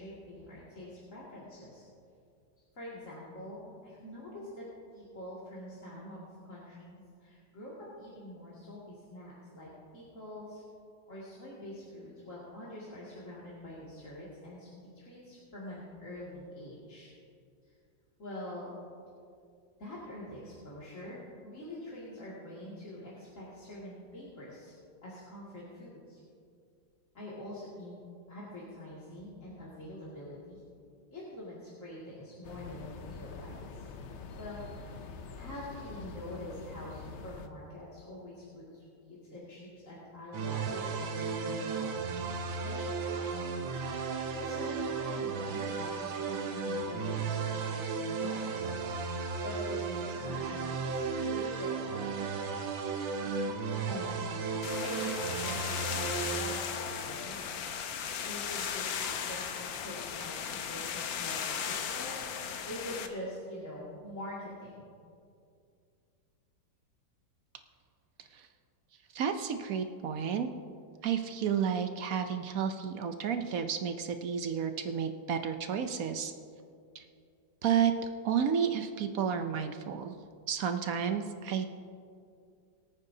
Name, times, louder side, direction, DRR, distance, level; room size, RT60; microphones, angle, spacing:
voice 1, 0.0-1.8 2.7-4.7 4.9-6.2 6.4-10.6 11.1-17.1 17.6-17.7 18.2-18.7 19.8-24.7 25.0-26.2 27.1-28.0 28.3-30.6 31.1-33.9 34.4-35.0 35.3-42.0 42.6-43.3 43.7-43.9 44.4-52.5 52.9-57.6 58.2-62.2 62.7-64.9, left 1 dB, 40° left, -8 dB, 2.5 m, -45 dB
Summer morning in a Moscow, 32.4-37.5, left 4 dB, 65° left, 0.7 m, -45 dB
sound 1, 40.3-56.4, right 5 dB, 85° right, 1.7 m, -34 dB
sound 2, 54.6-63.1, left 8 dB, 85° left, 1.5 m, -36 dB
voice 2, 69.1-70.5 71.0-76.3 76.9-77.0 77.6-77.9 78.2-80.1 80.5-81.7, right 7 dB, 65° right, 7 dB, 0.9 m, -31 dB
23.0 x 9.1 x 2.7 m, 2.4 s
omnidirectional pair, 2.0 m